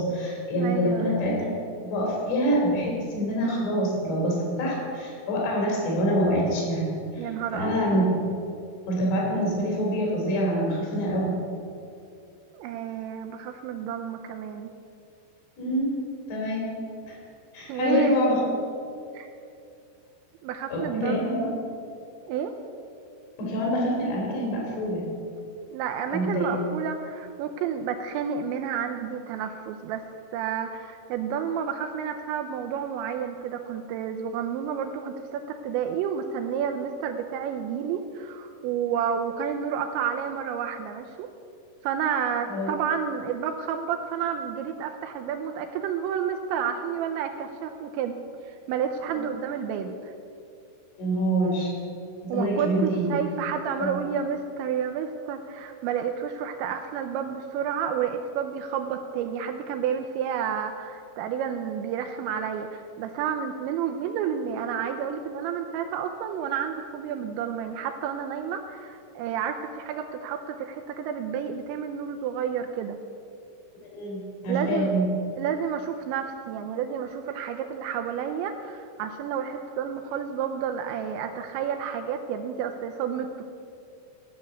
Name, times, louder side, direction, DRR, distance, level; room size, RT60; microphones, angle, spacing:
voice 1, 0.0-1.6 1.8-6.9 7.1-8.4 8.8-11.4 15.6-15.9 16.3-16.7 17.0-17.2 17.5-18.6 20.7-21.5 23.4-25.0 26.1-26.6 42.5-42.7 49.1-49.2 51.0-51.7 52.2-53.1 53.8-54.0 73.8-75.1, equal, 75° left, -2 dB, 5.9 m, -26 dB
voice 2, 0.6-1.1 7.2-8.1 12.5-14.7 17.7-18.2 19.1-19.3 20.4-21.5 22.3-22.5 25.7-30.1 30.3-41.3 41.8-48.2 48.4-50.1 52.3-73.0 74.5-74.9 75.4-83.3, right 8 dB, 85° right, 5 dB, 2.7 m, -30 dB
14.0 x 6.5 x 8.1 m, 2.5 s
omnidirectional pair, 5.7 m